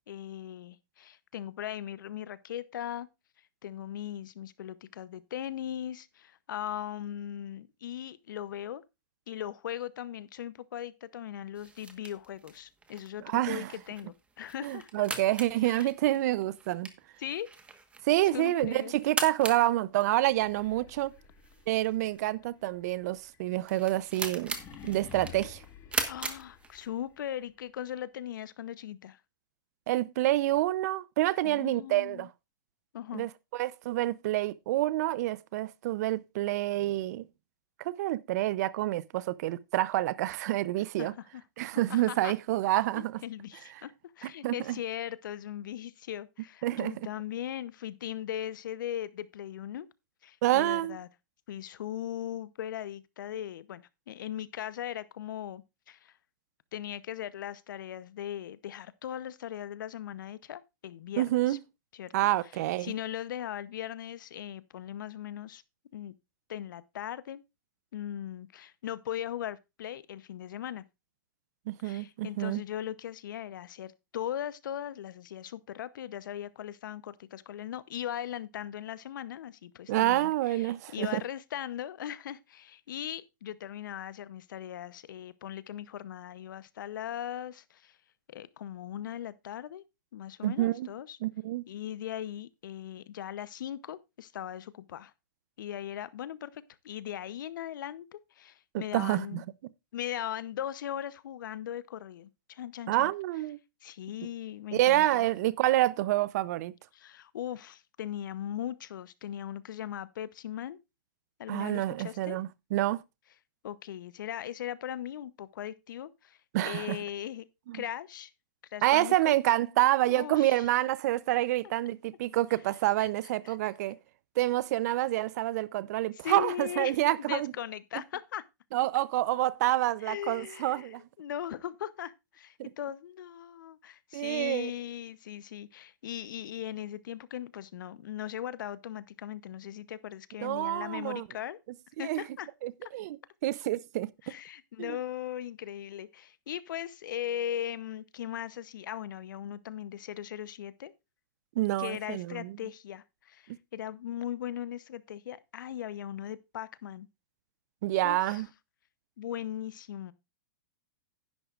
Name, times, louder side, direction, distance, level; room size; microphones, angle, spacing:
voice 1, 0.1-3.1 3.6-8.8 9.3-15.1 15.6-15.9 17.2-17.5 18.3-18.9 26.0-29.2 31.4-32.3 32.9-33.3 41.0-41.4 41.9-42.3 42.9-43.9 44.2-49.9 50.2-51.1 51.5-56.1 56.7-61.6 61.9-62.1 62.8-65.6 65.9-66.1 66.5-67.4 67.9-70.8 71.8-88.0 88.3-89.8 90.1-91.2 91.7-95.1 95.6-99.4 99.9-103.1 103.8-105.3 106.9-110.8 111.4-112.4 113.6-117.4 117.7-118.3 118.7-119.4 120.0-120.7 123.0-123.1 123.5-123.6 126.2-128.4 130.0-141.6 142.0-142.5 142.8-142.9 144.2-150.9 151.8-157.1 158.0-158.4 159.2-160.1, left 11 dB, 70° left, 0.8 m, -39 dB
sound 1, 11.5-27.2, right 4 dB, 10° right, 1.3 m, -40 dB
voice 2, 13.2-13.7 14.6-16.9 18.0-21.1 21.7-24.6 24.8-25.6 29.9-32.3 33.1-37.3 37.8-41.1 41.6-43.2 44.4-44.8 46.6-47.0 50.4-51.0 61.2-61.6 62.1-62.9 71.7-72.6 79.9-81.2 90.4-90.9 91.2-91.6 98.7-99.4 102.9-103.6 104.7-106.7 111.5-113.0 116.5-117.0 117.7-117.8 118.8-124.0 124.4-127.5 128.7-131.0 132.6-132.7 134.1-134.7 140.4-141.3 142.0-142.2 142.6-143.2 143.4-144.1 144.8-145.0 151.6-152.6 153.5-153.6 157.8-158.5, right 16 dB, 55° right, 0.6 m, -28 dB
sound 2, 20.2-27.1, left 9 dB, 25° left, 1.6 m, -51 dB
11.0 x 10.5 x 2.5 m
hypercardioid pair, 135°, 11 cm